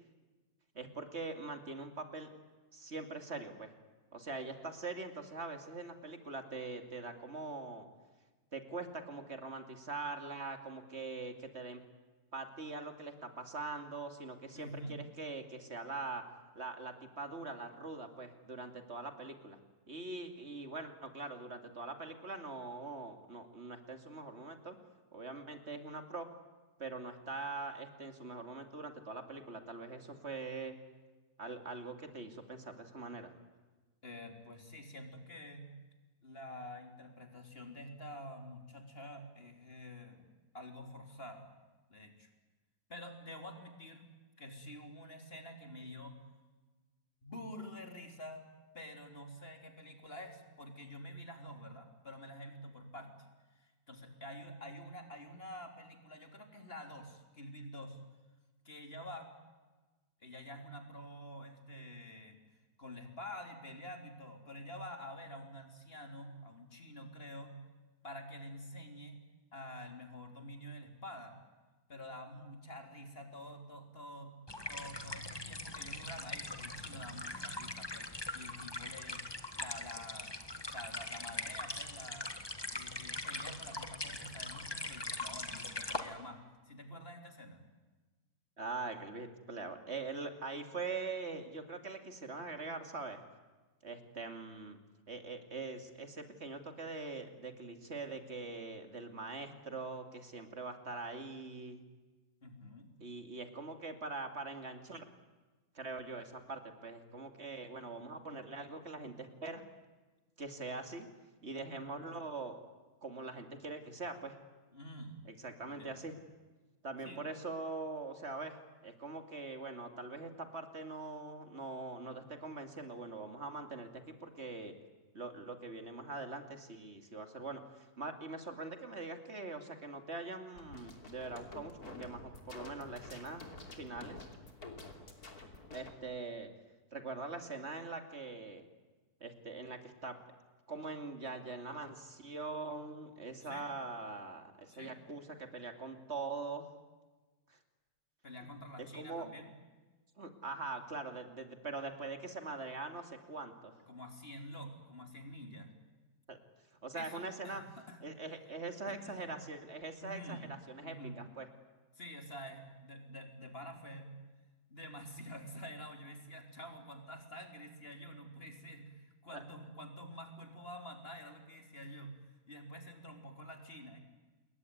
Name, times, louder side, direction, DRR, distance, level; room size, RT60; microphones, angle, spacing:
voice 1, 0.7-2.3 2.7-3.7 4.1-7.9 8.5-11.8 12.3-16.2 16.5-19.6 19.9-24.8 25.1-26.3 26.8-30.8 31.4-33.3 88.6-93.2 93.8-94.8 95.1-101.8 103.0-105.1 105.7-109.6 110.4-111.1 111.4-112.6 113.0-114.4 115.3-116.1 116.8-124.7 125.1-134.2 135.7-136.5 136.9-138.7 139.2-140.2 140.7-146.7 147.5-147.6 148.8-149.3 150.2-153.7 156.3-156.4 156.8-157.6 158.0-161.5 169.3-169.4, right 3 dB, 45° right, 7 dB, 3.0 m, -43 dB
voice 2, 14.5-15.0 34.0-35.7 36.2-41.5 41.9-42.3 42.9-44.1 44.4-46.2 47.2-48.4 48.7-53.3 53.6-58.0 58.7-59.4 60.2-62.4 62.8-67.6 68.0-69.2 69.5-71.4 71.9-74.4 74.7-78.1 78.3-79.3 79.6-82.3 82.7-87.6 102.4-102.9 114.7-115.2 115.6-116.1 117.0-117.3 143.4-143.7 144.7-144.9 148.2-149.5 153.9-155.7 156.9-158.0 158.9-159.4 160.0-160.5 160.8-161.3 162.0-164.2 164.7-172.2 172.5-174.0, equal, 40° left, 5 dB, 3.7 m, -48 dB
sound 1, 74.5-86.0, left 2 dB, 15° left, 1.8 m, -42 dB
sound 2, 130.5-135.9, left 3 dB, 75° left, 3.6 m, -50 dB
28.0 x 21.5 x 9.5 m, 1.2 s
omnidirectional pair, 1.6 m